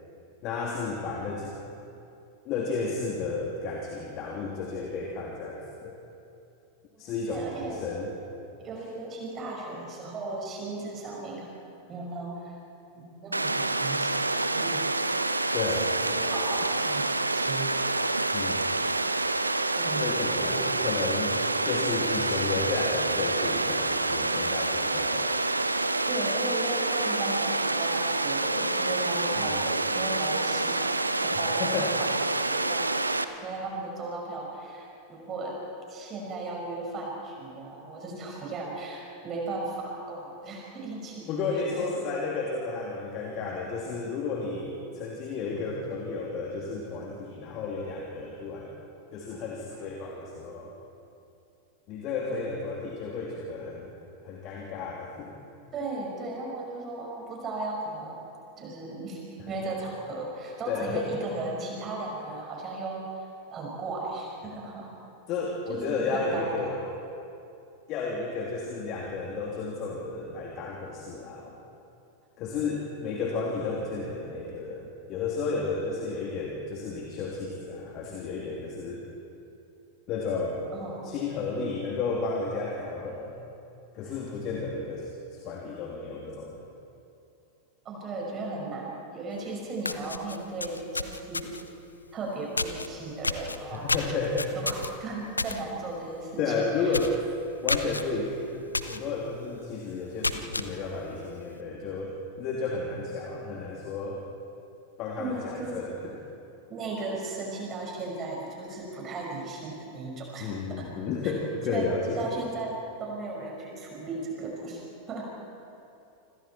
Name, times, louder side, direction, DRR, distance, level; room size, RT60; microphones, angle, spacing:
voice 1, 0.4-1.5 2.4-5.9 7.0-8.1 15.5-15.9 18.3-18.8 20.0-25.3 29.4-29.7 31.6-31.9 41.3-48.7 49.1-50.7 51.9-55.3 60.7-61.1 65.3-66.8 67.9-71.6 72.4-79.0 80.1-80.7 81.0-83.4 83.9-86.6 93.7-94.6 96.4-97.2 97.6-104.2 105.0-106.2 110.4-112.3, left 4 dB, 40° left, -1 dB, 3.1 m, -32 dB
voice 2, 6.9-7.8 8.6-11.5 11.9-12.6 12.9-14.9 16.1-17.8 19.7-20.1 20.3-20.7 24.6-24.8 26.1-35.6 35.9-41.9 55.7-58.2 58.6-64.9 65.7-66.8 80.7-81.1 84.0-84.2 87.8-91.5 92.1-94.1 94.5-97.0 105.2-105.8 106.7-110.9 111.2-111.3 111.7-115.2, right 2 dB, 30° right, -2 dB, 5.6 m, -36 dB
Water, 13.3-33.2, right 2 dB, 80° right, 0.9 m, -27 dB
sound 1, 89.4-89.5 89.8-91.7 92.6-92.9 93.2-95.6 95.9-96.2 96.5-96.6 96.9-97.2 97.7-98.0 98.7-99.0 99.4-99.5 100.0-100.7, left 3 dB, 80° left, 0.9 m, -30 dB
28.5 x 26.0 x 4.6 m, 2.7 s
figure-of-eight pair, 90°, 0 cm